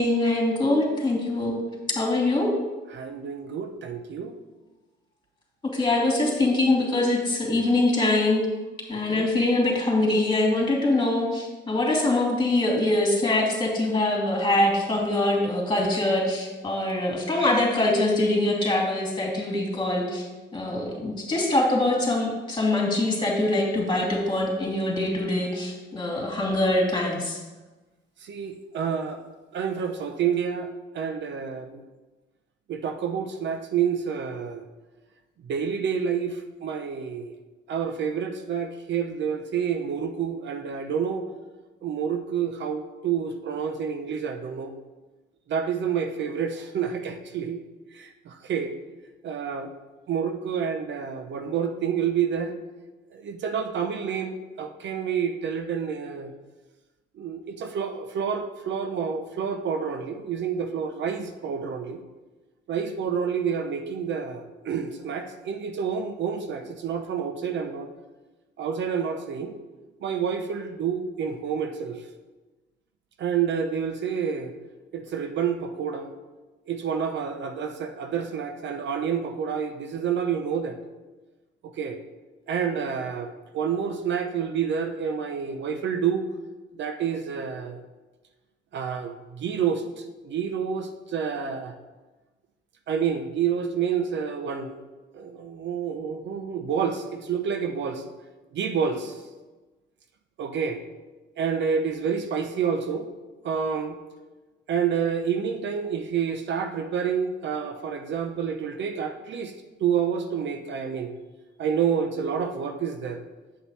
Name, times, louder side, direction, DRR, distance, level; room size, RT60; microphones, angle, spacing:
voice 1, 0.0-1.6 1.9-2.5 5.6-8.4 8.9-20.3 20.5-27.4, left 2 dB, 20° left, -2 dB, 2.7 m, -23 dB
voice 2, 2.9-4.3 8.9-9.3 28.2-29.2 29.5-31.8 32.7-34.6 35.4-37.3 37.7-41.3 41.8-44.7 45.5-47.6 47.9-48.7 49.2-49.7 50.1-52.6 53.1-56.3 57.2-62.0 62.7-67.9 68.6-69.5 70.0-72.0 73.2-74.5 74.9-76.1 76.7-80.8 81.8-82.0 82.5-86.3 86.8-87.8 88.7-91.7 92.9-94.8 95.1-98.0 98.5-99.2 100.4-100.8 101.4-103.1 103.4-104.0 104.7-109.5 109.8-111.1 111.6-113.2, right 7 dB, 65° right, 6 dB, 0.7 m, -28 dB
8.0 x 7.9 x 3.3 m, 1.2 s
cardioid pair, 90°, 20 cm